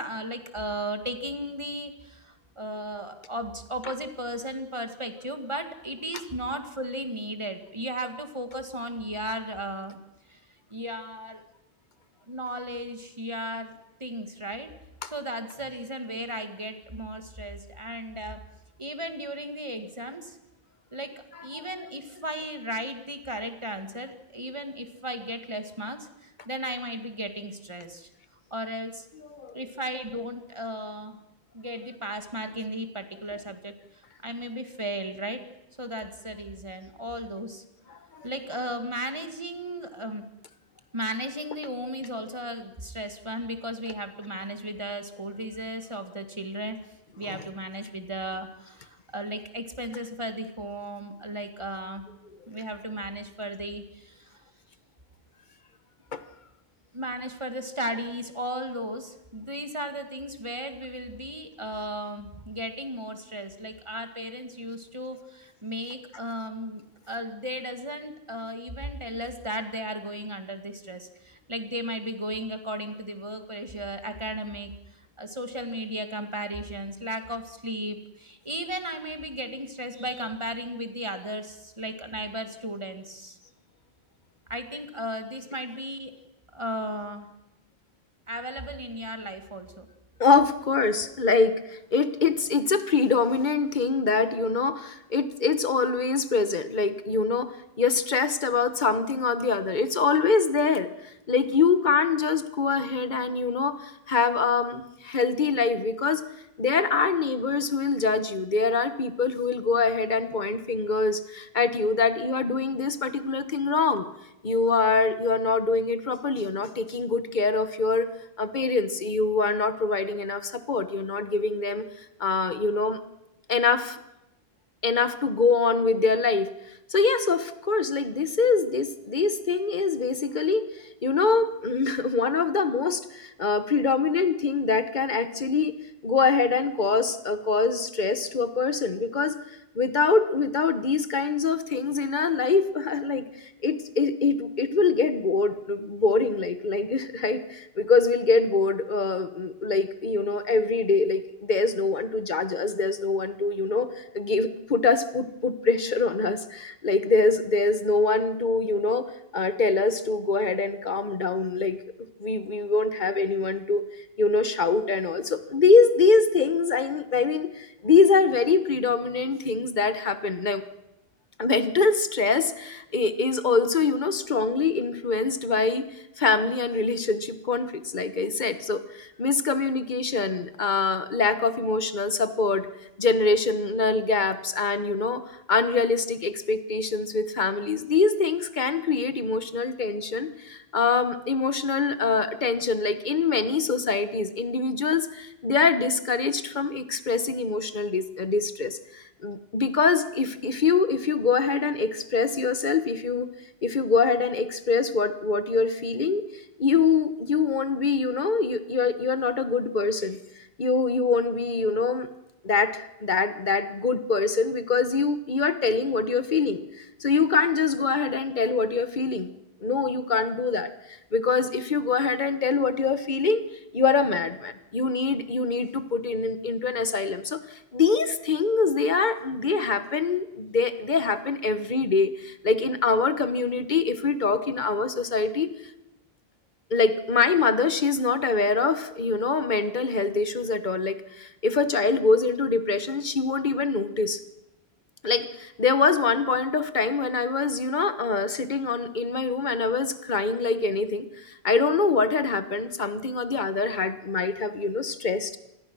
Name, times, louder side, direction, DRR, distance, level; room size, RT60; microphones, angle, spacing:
voice 1, 0.0-10.0 10.3-10.4 10.7-11.4 12.3-14.7 15.1-18.5 18.8-20.4 20.9-28.1 28.5-29.1 29.5-31.2 31.5-35.4 35.8-37.6 38.2-40.2 40.9-46.8 47.2-52.0 52.5-54.4 56.9-83.4 84.5-86.1 86.5-87.3 88.3-89.9, equal, 30° right, 7 dB, 2.0 m, -35 dB
voice 2, 21.3-21.9 29.1-29.5 33.3-33.4 38.1-38.4 47.2-47.4 56.1-56.2 90.2-97.5 97.8-100.9 101.3-106.2 106.6-114.1 114.4-118.1 118.4-121.8 122.2-123.0 123.5-124.0 124.8-126.5 126.9-135.8 136.0-139.4 139.7-143.2 143.6-159.0 159.3-161.8 162.2-163.8 164.2-170.6 171.4-175.9 176.2-182.7 183.0-203.3 203.6-206.3 206.6-210.2 210.6-212.1 212.4-219.3 219.6-223.4 223.7-235.5 236.7-244.2 245.0-255.4, left 4 dB, 45° left, 12 dB, 1.4 m, -24 dB
26.5 x 20.5 x 6.3 m, 0.91 s
omnidirectional pair, 1.1 m